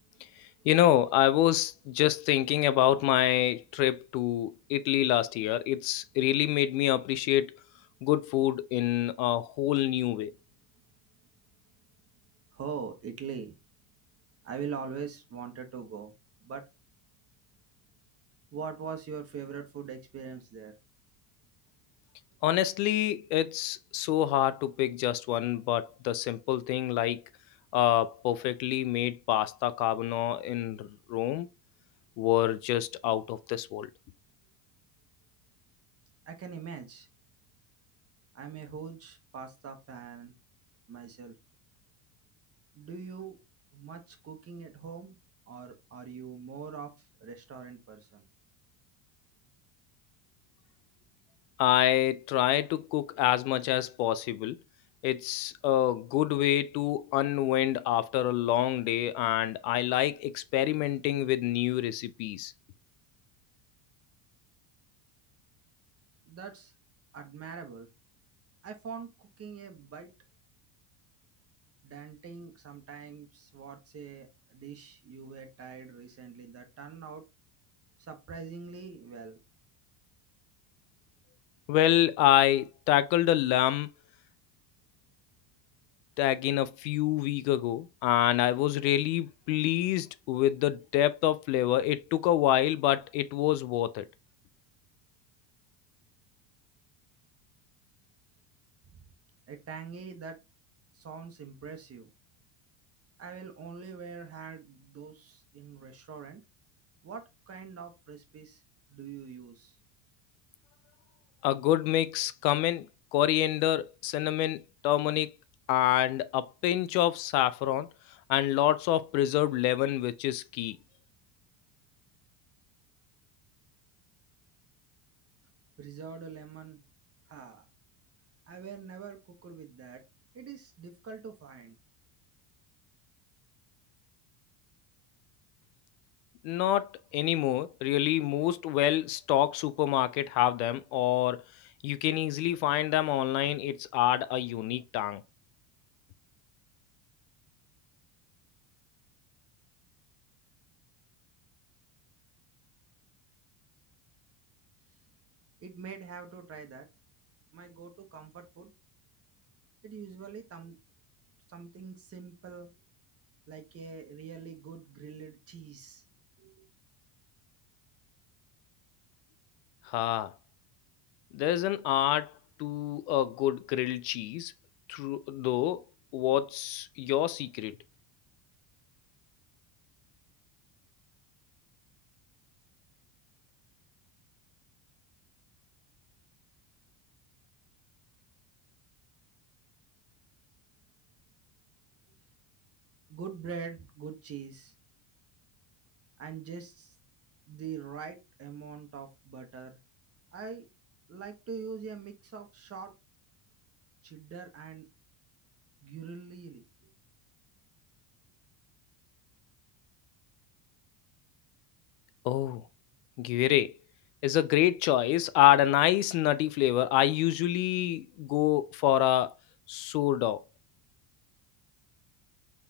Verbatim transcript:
You know, I was just thinking about my trip to Italy last year. It's really made me appreciate good food in a whole new way. Oh, Italy. I will always wanted to go. But what was your favorite food experience there? Honestly, it's so hard to pick just one, but the simple thing like uh, perfectly made pasta carbonara in Rome were just out of this world. I can imagine. I'm a huge pasta fan myself. Do you much cooking at home or are you more of restaurant person? I try to cook as much as possible. It's a good way to unwind after a long day, and I like experimenting with new recipes. That's admirable. I found cooking a bit daunting sometimes. What's a dish you were tried recently that turned out surprisingly well? Well, I tackled a lamb tag in a few week ago, and I was really pleased with the depth of flavor. It took a while, but it was worth it. A tangy that sounds impressive. I will only ever had those in restaurant. What kind of recipes do you use? A good mix: cumin, coriander, cinnamon, turmeric, and a pinch of saffron, and lots of preserved lemon, which is key. Preserved lemon. Ha. I were never cooked with that. It is difficult to find. Not anymore, really. Most well stocked supermarket have them, or you can easily find them online. It's add a unique tang. It may have to try that. My go-to comfort food. It usually thom- something simple like a really good grilled cheese. Ha. There's an art to a good grilled cheese. Through though, what's your secret? Good bread, good cheese, and just the right amount of butter. I like to use a mix of short cheddar and gruyere. Oh, Guire is a great choice. Add a nice nutty flavor. I usually go for a sourdough.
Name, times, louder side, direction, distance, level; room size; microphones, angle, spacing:
voice 1, 0.4-7.5 8.0-10.3 22.4-27.2 27.7-31.5 32.2-33.9 51.6-54.6 55.0-62.5 81.7-83.9 86.2-94.0 111.4-112.9 113.1-115.3 115.7-117.9 118.3-120.8 136.4-141.4 141.8-145.2 169.9-170.3 171.3-172.3 172.6-174.5 174.9-175.8 176.1-177.8 212.2-212.6 213.2-213.7 214.2-219.3 219.7-220.4, left 13 dB, 80° left, 0.6 m, -27 dB
voice 2, 12.5-13.5 14.4-16.1 16.4-16.6 18.5-20.7 36.3-37.1 38.3-40.3 40.9-41.4 42.7-43.4 43.7-45.2 45.5-48.3 66.3-66.7 67.1-67.9 68.6-70.1 71.8-77.2 78.0-79.4 98.9-99.1 99.5-100.4 100.9-102.1 103.2-106.4 107.0-108.6 108.9-109.8 125.8-126.8 127.3-127.6 128.5-130.0 130.3-131.8 155.6-156.9 157.5-158.7 159.8-160.8 161.5-162.7 163.5-166.0 166.4-166.6 193.1-194.7 196.2-196.9 197.5-199.8 200.3-200.7 201.1-202.9 204.0-204.9 205.8-206.7, right 6 dB, 30° right, 1.1 m, -43 dB
4.3 x 3.6 x 2.7 m
supercardioid pair, 120°, 49 cm